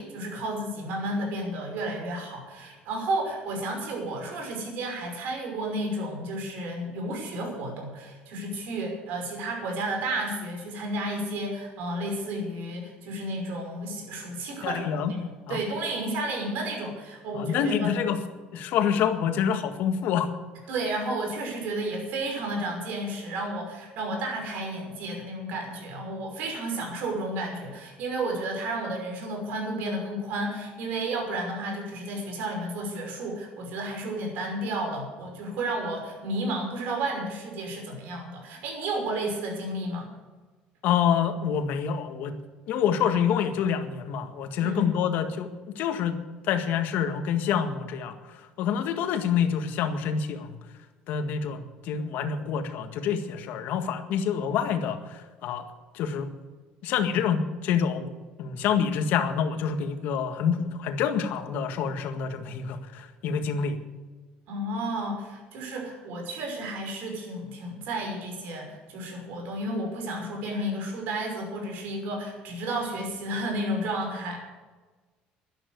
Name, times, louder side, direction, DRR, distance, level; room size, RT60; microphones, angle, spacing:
voice 1, 0.0-17.9 20.7-40.1 44.6-45.0 64.5-74.4, right 1 dB, 70° right, 1 dB, 5.8 m, -32 dB
voice 2, 14.6-15.1 15.5-15.6 17.3-18.2 18.5-20.3 40.8-42.3 42.7-46.2 46.4-50.6 51.1-55.6 55.9-56.3 56.8-63.8, left 7 dB, 70° left, 7 dB, 1.8 m, -27 dB
12.0 x 11.5 x 8.0 m, 1.3 s
cardioid pair, 125°, 3 cm